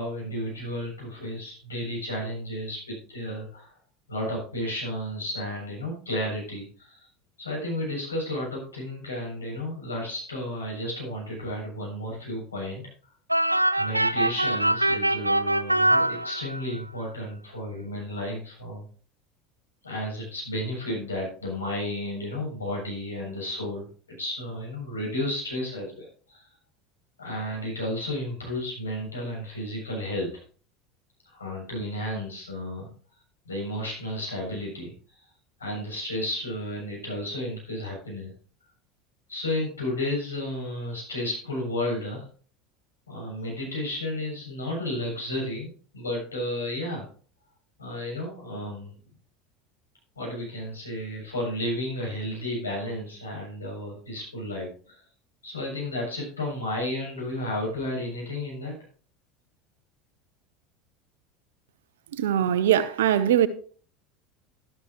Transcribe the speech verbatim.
how individual to face daily challenges with a lot of patience and you know clarity. So I think we discussed a lot of things, and you know last uh, I just wanted to add one more few point. Meditations is uh, you know extremely important for human life, uh, as its benefit that the mind, you know body and the soul, it's uh, you know reduce stress as well, and it also improves mental and physical health, uh, to enhance uh, the emotional stability and the stress, uh, and it also increase happiness. So in today's uh, stressful world, uh, uh, meditation is not a luxury, but uh, yeah, uh, you know um, what we can say, for living a healthy balance and uh, peaceful life. So I think that's it from my end. Do you have to add anything in that? Uh, yeah, I agree with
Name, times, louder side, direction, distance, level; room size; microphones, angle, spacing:
voice 1, 0.0-3.7 4.1-7.1 7.4-12.8 13.8-18.9 19.8-23.9 24.2-26.5 27.2-30.3 31.2-32.9 33.5-34.9 35.6-38.3 39.3-42.3 43.1-47.0 47.8-48.9 50.2-55.0 55.4-58.8, left 1 dB, 80° left, 7.4 m, -32 dB
sound 1, 13.3-16.8, right 1 dB, 90° right, 0.4 m, -23 dB
voice 2, 62.1-63.5, right 10 dB, 65° right, 0.9 m, -21 dB
12.5 x 12.0 x 3.1 m
figure-of-eight pair, 75°, 0 cm